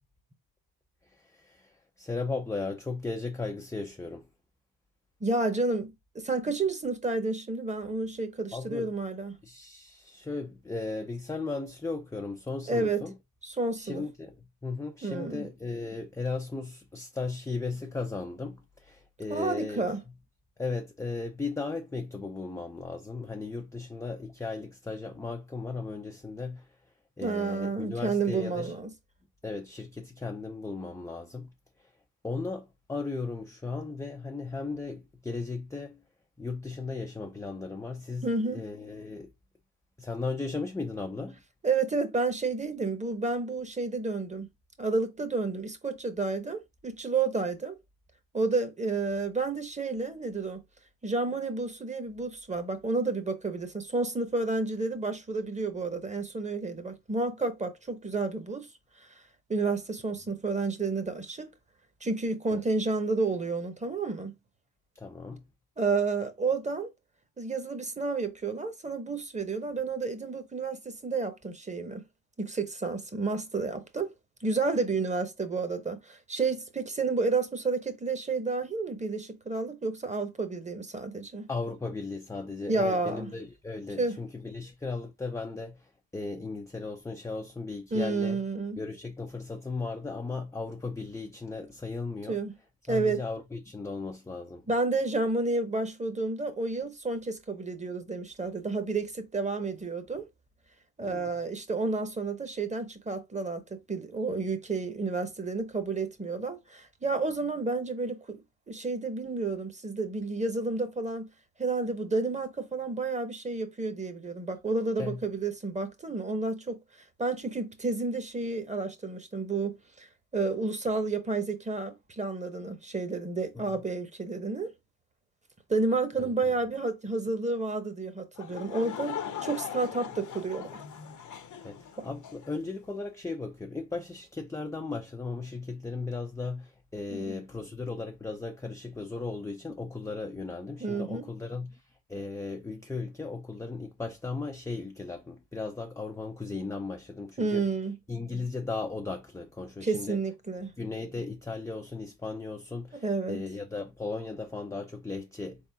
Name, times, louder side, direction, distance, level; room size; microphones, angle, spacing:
voice 1, 1.3-1.7 2.0-4.3 8.5-8.9 9.4-13.1 13.8-14.3 14.6-19.8 20.6-26.7 27.2-28.7 29.4-31.5 32.2-36.0 36.4-39.3 40.0-41.4 62.5-62.6 65.0-65.4 81.5-85.8 86.1-88.4 88.8-92.4 92.9-94.6 101.0-101.3 115.0-115.2 126.2-126.3 131.6-141.8 142.1-147.6 148.1-150.2 150.8-155.6, left 3 dB, 5° left, 0.4 m, -36 dB
voice 2, 5.2-9.3 12.7-13.0 13.4-14.0 15.0-15.5 19.3-20.0 27.2-28.9 38.2-38.6 41.6-44.5 44.8-47.8 48.3-50.6 51.0-58.7 59.5-61.5 62.0-64.3 65.8-66.9 67.4-72.0 72.4-74.1 74.4-81.5 82.7-83.3 84.0-84.2 87.9-88.8 92.3-92.5 92.9-93.2 94.7-100.3 101.0-108.4 108.7-111.3 111.6-116.8 117.2-120.1 120.3-124.7 125.7-130.7 137.1-137.4 140.8-141.3 147.4-148.0 149.8-150.7 152.9-153.4, right 3 dB, 15° right, 0.8 m, -30 dB
Laughter / Crowd, 128.4-132.6, left 9 dB, 45° left, 0.7 m, -40 dB
4.0 x 3.7 x 2.7 m
cardioid pair, 90°, 44 cm